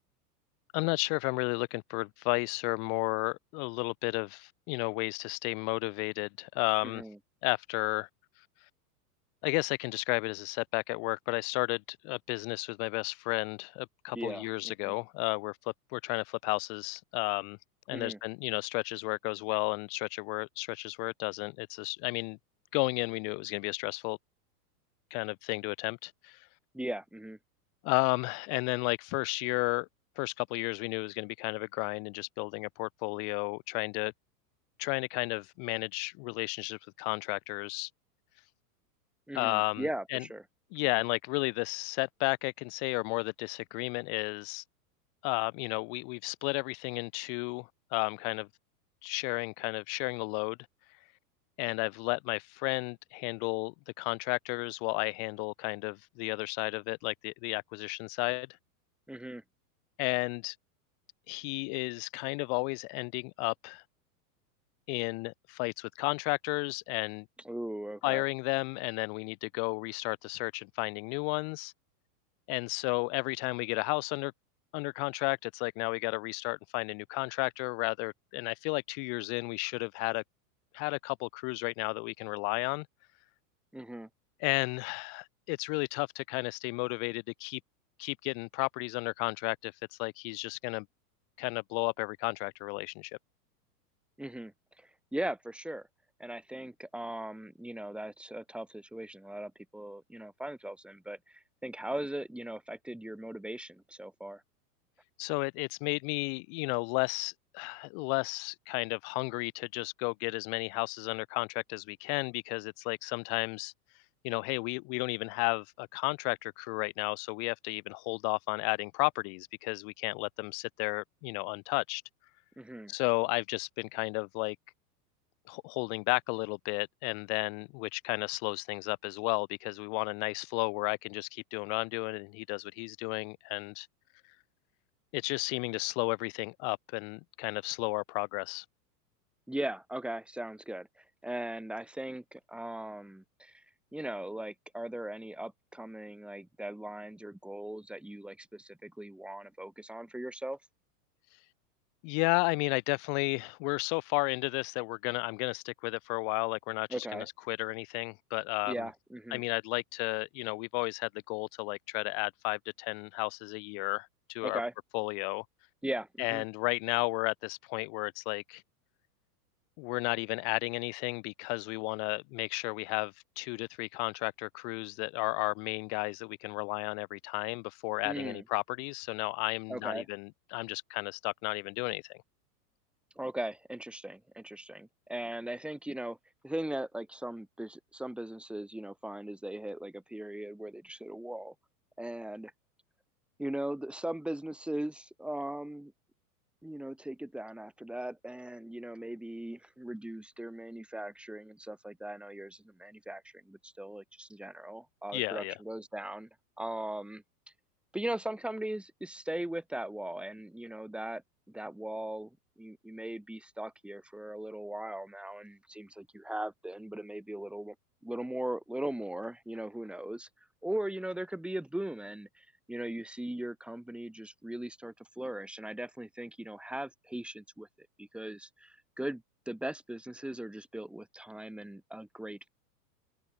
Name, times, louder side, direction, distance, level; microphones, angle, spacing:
voice 1, 0.7-7.0 7.4-8.1 9.4-15.6 15.9-17.6 17.9-22.4 22.7-24.2 25.1-26.4 27.8-29.9 30.2-34.1 34.8-37.9 39.3-40.2 40.7-44.6 45.2-48.5 49.0-50.6 51.6-58.5 60.0-60.5 61.3-63.8 64.9-67.3 68.0-71.7 72.5-74.3 74.7-80.2 80.7-82.9 84.4-87.6 88.0-89.7 90.0-90.9 91.4-93.1 105.2-113.7 114.2-122.0 122.9-124.6 125.5-133.9 135.1-138.6 152.0-158.9 159.3-164.6 164.9-165.4 166.2-168.6 169.8-182.2 205.1-205.5, left 40 dB or more, 45° left, 2.7 m, -33 dB
voice 2, 6.8-7.2 14.1-14.9 17.9-18.2 26.7-27.4 39.3-40.4 59.1-59.4 67.4-68.2 83.7-84.1 94.2-95.9 96.2-104.4 122.6-122.9 139.5-143.6 143.9-150.6 156.9-157.3 158.6-159.4 164.4-164.7 165.8-166.4 178.0-178.4 179.7-180.1 183.2-186.2 186.4-191.5 192.0-192.5 193.4-195.9 196.6-206.3 206.6-207.2 207.9-212.3 212.6-217.7 218.0-220.3 220.6-227.7 228.0-232.5, right 1 dB, ahead, 4.6 m, -39 dB
hypercardioid pair, 125°, 47 cm